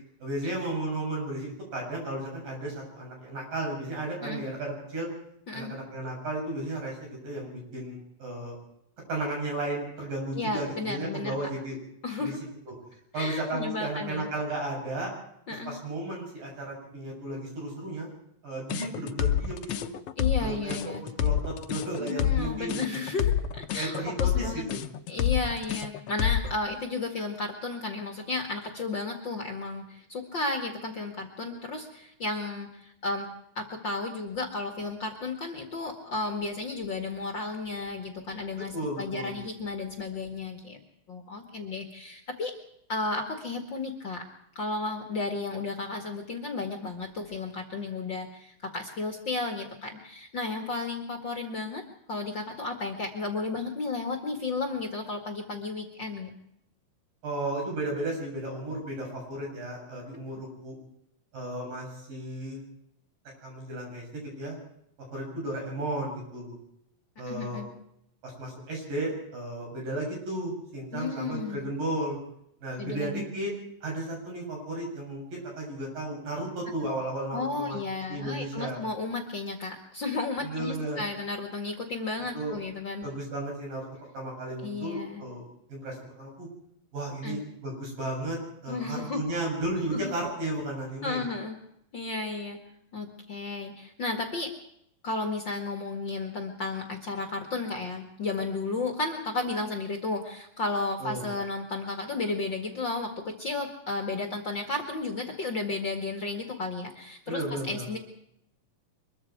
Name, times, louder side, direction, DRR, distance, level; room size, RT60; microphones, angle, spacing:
voice 1, 0.2-5.1 5.5-8.6 9.1-11.8 12.2-12.3 12.7-12.8 13.1-15.1 15.7-18.1 18.4-19.9 20.4-23.0 23.8-24.8 38.6-39.4 57.2-60.7 61.3-62.6 63.4-64.6 65.1-66.6 67.2-67.6 68.2-72.2 72.6-73.5 73.8-77.8 78.1-78.8 80.4-81.0 82.3-82.6 83.0-83.9 84.1-85.4 85.7-86.5 86.9-91.3 101.0-101.2 107.3-107.9, right 1 dB, 70° right, 0 dB, 9.3 m, -34 dB
voice 2, 10.3-11.4 12.0-12.4 13.2-14.3 15.5-15.7 20.2-21.0 22.0-24.6 25.1-33.3 33.6-40.8 41.1-42.5 42.9-44.3 44.6-51.8 52.1-56.3 67.2-67.7 70.9-71.7 72.8-73.2 77.3-83.1 84.6-85.2 87.2-87.4 88.7-89.2 89.9-90.1 91.0-91.6 91.9-92.6 92.9-94.5 95.0-108.0, left 3 dB, 40° left, 3 dB, 2.1 m, -33 dB
sound 1, 18.7-26.6, left 10 dB, 90° left, 1.3 m, -27 dB
24.5 x 22.5 x 4.7 m, 0.76 s
omnidirectional pair, 4.0 m